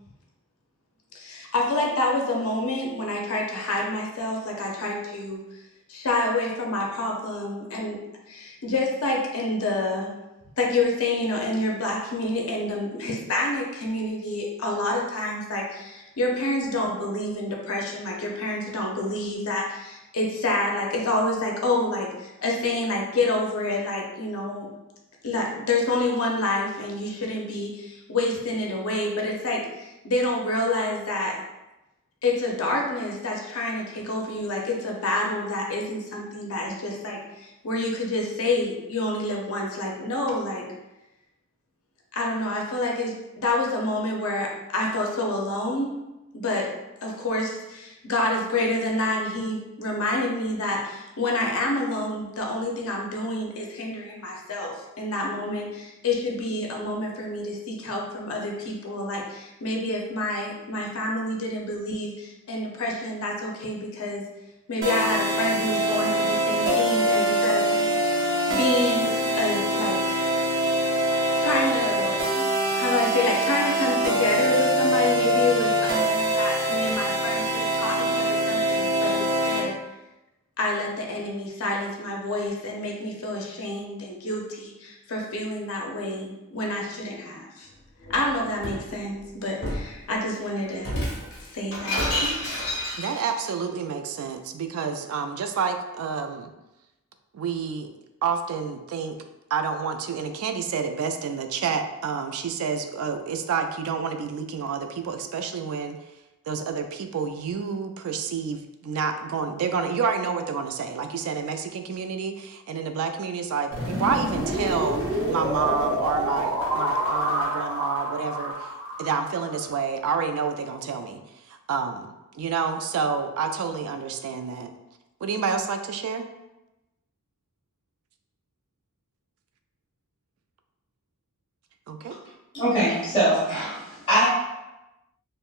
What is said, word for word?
I feel like that was the moment when I tried to hide myself, like I tried to shy away from my problem, and just like in the, like you were saying, you know, in your Black community, in the Hispanic community, a lot of times, like, your parents don't believe in depression, like, your parents don't believe that it's sad, like, it's always like, oh, like, a saying, like, get over it, like, you know, like, there's only one life, and you shouldn't be wasting it away, but it's like, they don't realize that it's a darkness that's trying to take over you, like, it's a battle that isn't something that is just, like, where you could just say you only live once, like, no, like, I don't know, I feel like it's, that was a moment where I felt so alone, but, of course, God is greater than that, and He reminded me that when I am alone, the only thing I'm doing is hindering myself. In that moment, it should be a moment for me to seek help from other people, like, maybe if my, my family didn't believe in depression, that's okay, because maybe I had a friend who was going through the same thing, and instead of being, uh, like, trying to, how do I say, like, trying to come together with somebody, maybe it was something that me and my friends could talk each other something, but instead, I let the enemy silence my voice and make me feel ashamed and guilty for feeling that way when I shouldn't have. I don't know if that makes sense, but I just wanted to say that. That absolutely makes sense, because um, just like um, we often think, I don't want to, and Candy said it best in the chat. Um, she says, uh, it's like you don't want to be leaking on other people, especially when those other people you perceive not going, they're going to, you already know what they're going to say. Like you said, in the Mexican community and in the Black community, it's like, why even tell my mom or my, my aunt, my grandma, or whatever, that I'm feeling this way? I already know what they're going to tell me. Um, you know, so I totally understand that. Would anybody else like to share? Okay. Okay, so I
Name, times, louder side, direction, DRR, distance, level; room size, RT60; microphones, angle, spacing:
voice 1, 1.1-5.4 5.9-8.0 8.3-10.1 10.6-24.7 25.2-31.4 32.2-40.6 42.1-45.9 46.3-46.7 47.0-64.3 64.7-70.0 70.8-70.9 71.4-79.8 80.6-87.7 88.1-91.0 91.5-92.3, left 2 dB, 85° left, -1 dB, 0.6 m, -28 dB
sound 1, 64.8-79.7, right 1 dB, 60° right, 0.7 m, -24 dB
Shatter, 88.0-88.9 89.6-89.9 90.8-93.4, left 1 dB, 50° left, 1.1 m, -29 dB
voice 2, 93.0-96.5 97.3-97.9 98.2-99.2 99.5-106.0 106.5-118.7 119.0-121.2 121.7-122.1 122.3-124.7 125.2-126.3 131.9-132.1, right 6 dB, 85° right, 7 dB, 0.3 m, -29 dB
sound 2, 113.7-119.6, equal, 10° right, 0.9 m, -28 dB
voice 3, 132.5-134.3, right 1 dB, 25° left, -9 dB, 1.2 m, -22 dB
3.6 x 2.0 x 2.4 m, 0.97 s
head